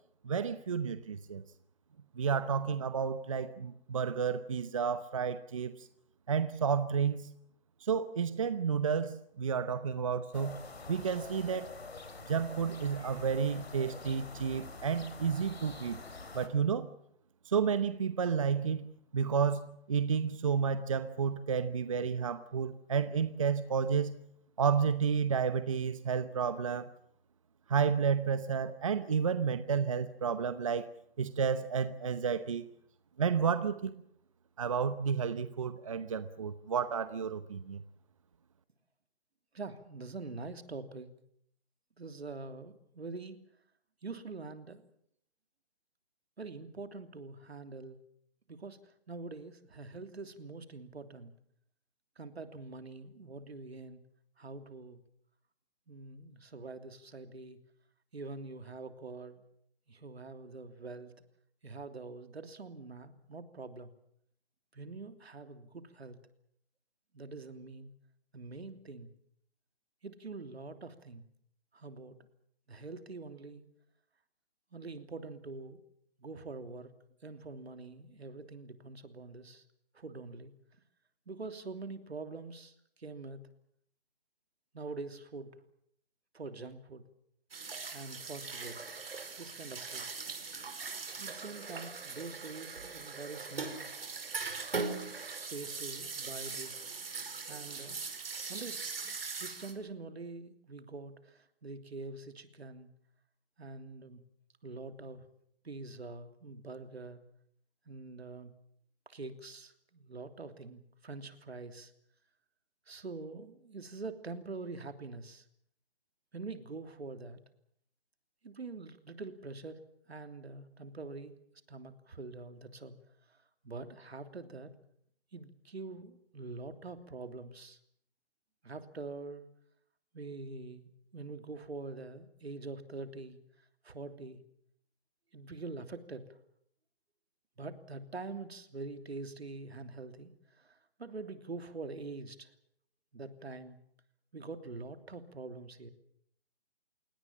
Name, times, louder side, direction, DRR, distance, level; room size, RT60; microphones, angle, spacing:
voice 1, 0.2-1.4 2.1-5.9 6.3-7.3 7.8-10.6 10.9-11.7 12.3-16.0 16.3-16.9 17.4-18.8 19.1-24.2 24.6-26.9 27.7-30.9 31.2-32.6 33.2-33.9 34.6-37.8, right 6 dB, 30° right, 12 dB, 0.9 m, -31 dB
sound 1, 10.3-16.5, left 3 dB, 75° left, 4.5 m, -46 dB
voice 2, 39.5-41.1 42.0-43.4 44.0-44.8 46.4-48.0 48.5-51.3 52.2-54.0 54.4-55.0 55.9-57.6 58.1-59.4 59.9-61.1 61.6-63.9 64.7-66.2 67.1-67.9 68.3-69.1 70.0-71.2 71.7-72.2 72.7-73.6 74.7-75.8 76.2-76.9 77.2-79.6 79.9-80.5 81.3-83.4 84.7-85.5 86.3-87.0 87.9-88.8 89.4-90.0 91.2-93.9 95.5-96.8 97.5-98.0 98.5-99.1 99.4-102.9 103.6-104.2 104.6-105.2 105.6-107.2 107.9-108.5 109.1-111.9 112.9-115.4 116.3-117.4 118.4-119.8 120.1-121.3 121.7-123.0 123.6-124.7 125.3-127.8 128.6-129.5 130.1-133.4 133.8-134.4 135.3-136.3 137.6-140.3 140.6-142.5 143.1-143.8 144.3-145.9, right 3 dB, 80° right, 8 dB, 3.2 m, -45 dB
sound 2, 87.5-99.7, right 4 dB, 65° right, 5.2 m, -40 dB
28.5 x 19.0 x 7.4 m, 0.68 s
hypercardioid pair, 165°, 31 cm